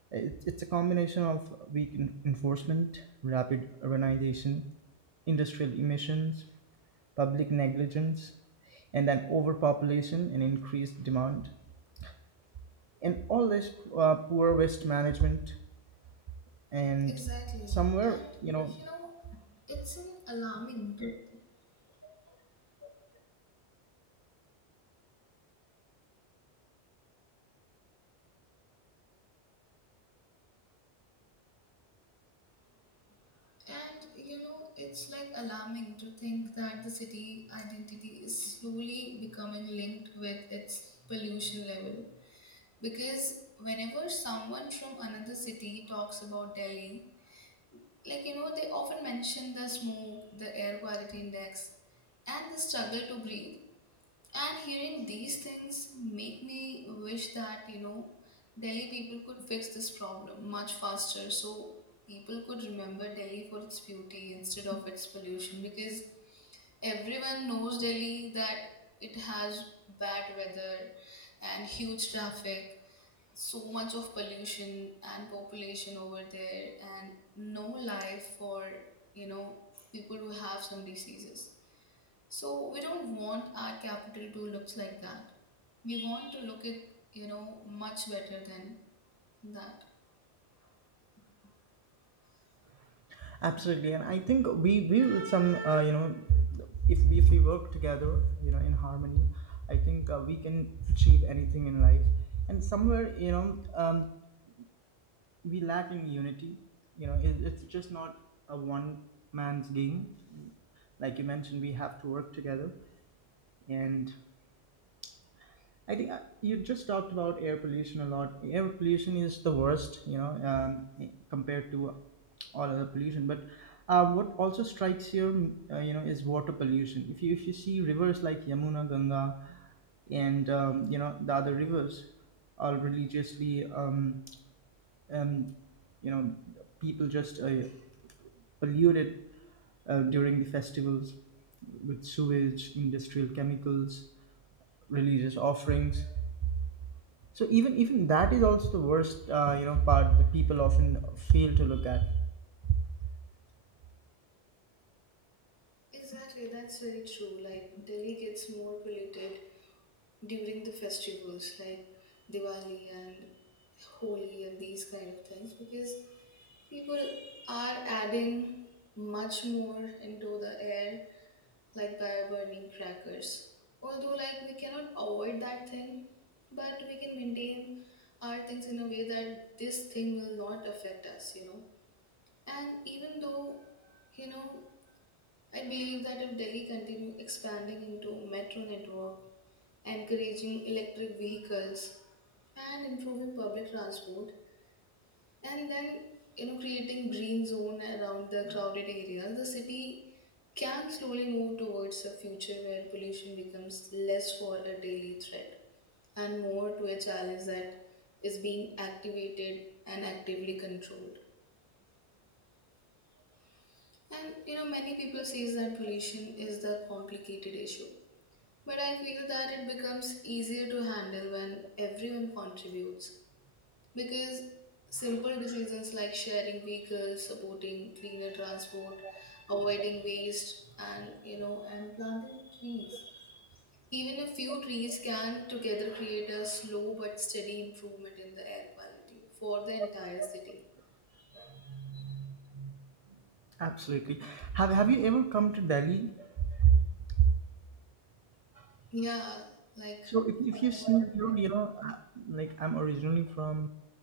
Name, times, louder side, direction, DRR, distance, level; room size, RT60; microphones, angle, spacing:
voice 1, 0.1-4.6 5.3-6.4 7.2-8.3 8.7-11.4 12.0-12.1 13.0-15.6 16.7-17.1 17.7-18.7 93.1-102.1 102.5-104.1 105.4-106.6 107.0-108.1 108.5-109.0 109.3-110.5 111.0-112.7 113.7-114.2 115.0-115.1 115.4-115.5 115.9-122.0 122.4-129.7 130.1-132.0 132.6-134.2 135.1-135.5 136.0-137.7 138.6-139.2 139.9-141.1 141.6-144.0 144.9-146.2 147.3-152.1 229.0-229.1 241.3-242.8 243.6-246.9 247.2-247.3 248.6-248.7 250.0-253.7, right 7 dB, 55° right, 9 dB, 0.4 m, -29 dB
voice 2, 17.1-18.3 18.7-19.1 19.7-21.1 22.3-22.4 33.6-43.3 43.6-47.5 48.0-51.7 52.3-53.6 54.3-61.7 62.1-66.0 66.3-68.7 69.0-73.1 73.3-78.8 79.1-81.5 82.3-85.2 85.8-86.8 87.1-88.8 89.4-89.7 155.9-159.7 160.2-163.5 163.8-168.6 169.0-171.3 171.7-173.4 173.8-176.0 176.5-181.6 182.5-183.6 183.9-184.6 185.5-189.2 189.8-191.9 192.6-194.3 195.4-196.0 196.4-200.0 200.6-205.5 206.2-207.8 208.2-209.6 209.9-211.1 213.7-217.9 218.7-223.1 223.9-224.5 224.9-233.4 233.9-240.6 241.1-242.1 248.9-250.2 250.5-250.9 251.3-251.4, equal, 15° left, 0 dB, 1.8 m, -38 dB
17.0 x 7.3 x 3.1 m, 0.95 s
omnidirectional pair, 1.1 m